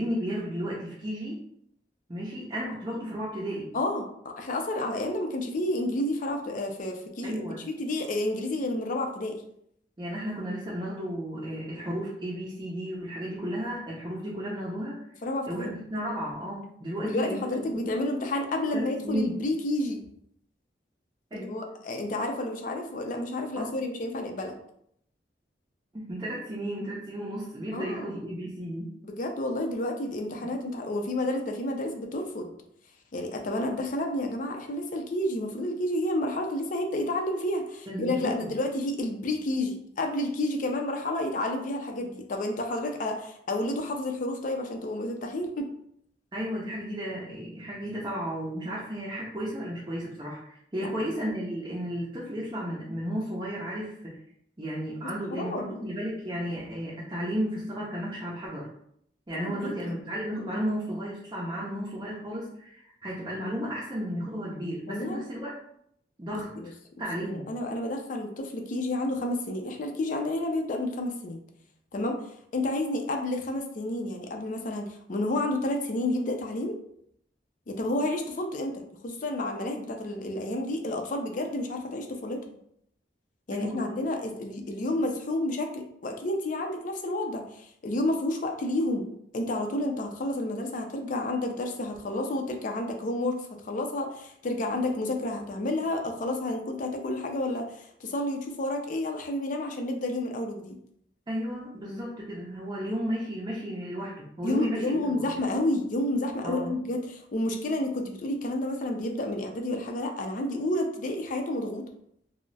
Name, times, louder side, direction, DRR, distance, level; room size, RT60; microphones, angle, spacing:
voice 1, 0.0-1.4 2.1-3.7 7.2-7.6 10.0-15.1 15.5-17.7 18.7-19.3 21.3-21.6 23.6-23.8 25.9-28.9 30.4-30.5 37.9-38.5 46.3-54.2 54.6-58.7 59.3-65.5 66.2-66.5 67.0-67.5 83.5-83.9 101.3-105.3 106.4-106.7, equal, 25° right, -6 dB, 0.5 m, -33 dB
voice 2, 3.7-9.4 15.2-15.7 17.0-20.0 21.3-24.5 27.7-28.1 29.0-32.5 33.1-45.7 50.8-51.1 55.3-55.8 59.3-60.0 64.9-65.2 66.3-66.7 67.2-71.4 71.9-72.2 72.5-76.8 77.7-82.5 83.5-93.4 93.6-100.8 104.4-111.8, left 1 dB, 45° left, 4 dB, 0.4 m, -30 dB
2.3 x 2.0 x 3.8 m, 0.70 s
head